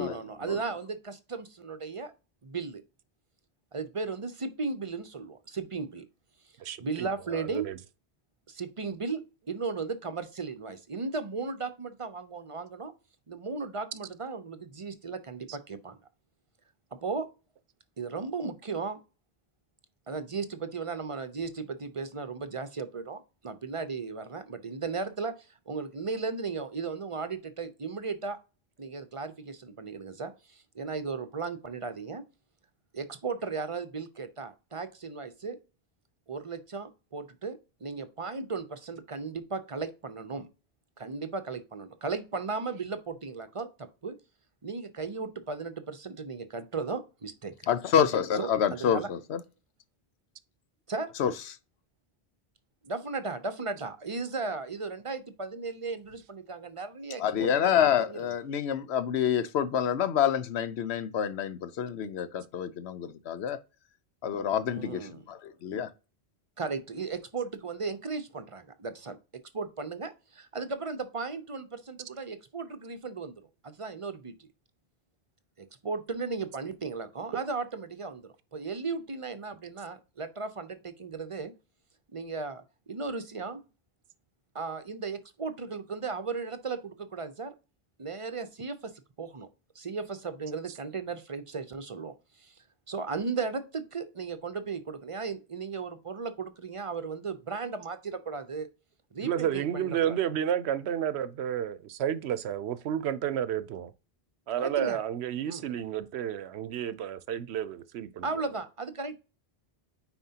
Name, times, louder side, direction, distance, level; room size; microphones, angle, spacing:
voice 1, 0.0-2.1 2.4-2.8 3.7-6.0 6.8-7.7 8.5-12.9 13.3-15.9 17.0-17.3 18.0-19.0 20.1-25.4 25.7-28.4 28.8-32.2 32.9-35.6 36.3-40.5 41.0-44.2 44.6-47.7 48.3-49.1 50.9-51.1 52.8-57.7 58.1-58.2 64.7-65.2 66.6-69.2 69.5-73.3 73.6-74.5 75.6-81.5 82.1-83.6 84.5-87.5 88.0-88.9 89.2-89.5 89.8-92.5 92.9-98.7 99.1-100.2 104.6-105.0 105.5-105.6 108.2-109.2, right 4 dB, 40° right, 0.6 m, -36 dB
voice 2, 6.6-7.8 15.5-15.6 99.2-103.9 104.5-108.3, right 10 dB, 85° right, 0.9 m, -31 dB
voice 3, 47.7-49.4 51.2-51.3 57.2-63.6 64.2-65.9, left 9 dB, 85° left, 1.0 m, -27 dB
9.3 x 4.3 x 2.8 m
omnidirectional pair, 1.1 m